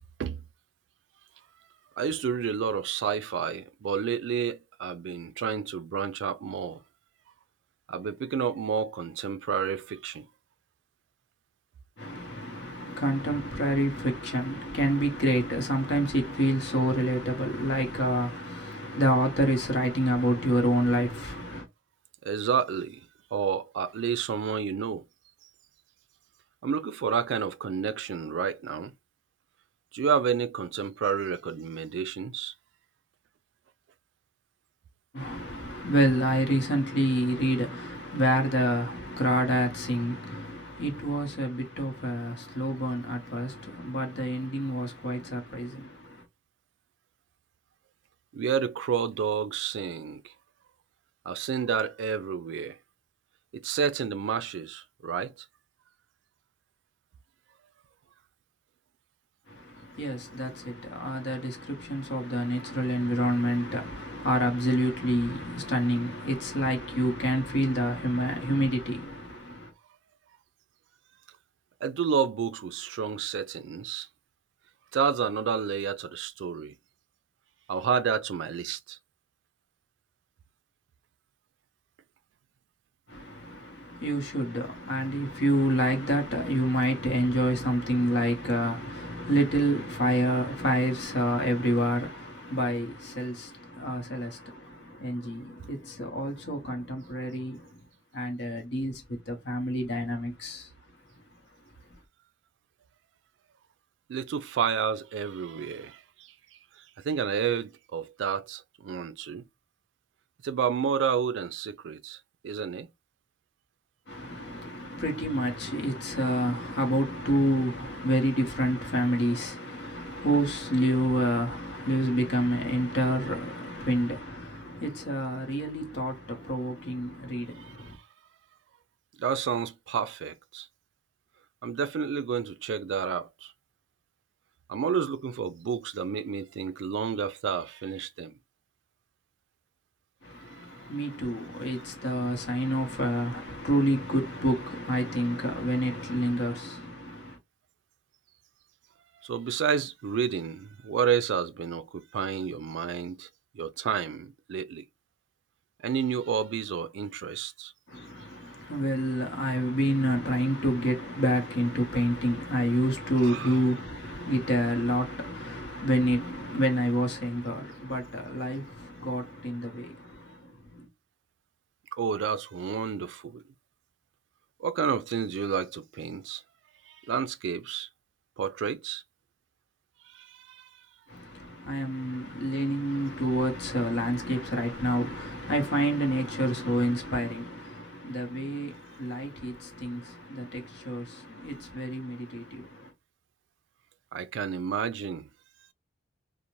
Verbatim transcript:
I used to read a lot of sci fi, but lately I've been trying to branch out more. I've been picking up more contemporary fiction. Contemporary fiction can be great. Sometimes it feels so relatable, like uh, the author is writing about your own life. Exactly, or at least someone you know. I'm looking for that kind of connection right now. Do you have any contemporary recommendations? Well, I recently read Where the Crawdads Sing. It was a bit of a slow burn at first, but the ending was quite surprising. Where the Crow Dogs Sing. I've seen that everywhere. It's set in the marshes, right? Yes, that's it. Uh, the descriptions of the natural environment are absolutely stunning. It's like you can feel the huma- humidity. I do love books with strong settings. It adds another layer to the story. I'll add that to my list. You should, and if you like that, uh, you might enjoy something like uh, Little Fire Fires uh, Everywhere by Celeste, uh, Celeste Ng. It's also contemporary and uh, deals with the family dynamics. Little fires everywhere. I think I heard of that one too. It's about motherhood and secrets, isn't it? Pretty much, it's uh, about two very different families whose live, uh, lives become intertwined. It's a really thought-provoking read. That sounds perfect. I'm definitely going to check that out. I'm always looking for books that make me think long after I've finished them. Me too. It's the sign of a truly good book, I think, uh, when it lingers. So, besides reading, what else has been occupying your mind, your time lately? Any new hobbies or interests? Well, I've been uh, trying to get back into painting. I used to do it a lot when it when I was younger, but uh, life got in the way. Oh, that's wonderful. What kind of things do you like to paint? Landscapes? Portraits? I am leaning towards uh, landscapes right now. I find nature so inspiring. The way light hits things, the textures, it's very meditative. I can imagine.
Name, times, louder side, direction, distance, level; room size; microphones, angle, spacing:
voice 1, 2.0-6.8 7.9-10.3 22.2-23.0 23.3-25.0 26.6-28.9 29.9-32.5 48.3-50.3 51.3-52.8 53.5-55.3 71.8-74.1 74.9-76.7 77.7-79.0 104.1-106.0 107.0-109.4 110.4-112.2 112.4-112.9 127.6-127.9 129.2-130.7 131.6-133.5 134.7-138.3 149.2-153.3 153.5-154.8 155.8-157.7 163.2-163.6 171.9-173.4 174.6-176.4 176.9-177.9 178.4-179.0 180.1-180.7 194.1-195.3, right 7 dB, 80° right, 0.3 m, -30 dB
voice 2, 12.0-21.7 35.1-46.2 59.5-69.7 83.1-97.7 98.1-100.7 114.1-128.0 140.2-147.4 157.9-170.9 181.1-192.9, equal, 65° left, 0.8 m, -28 dB
2.6 x 2.0 x 2.9 m
head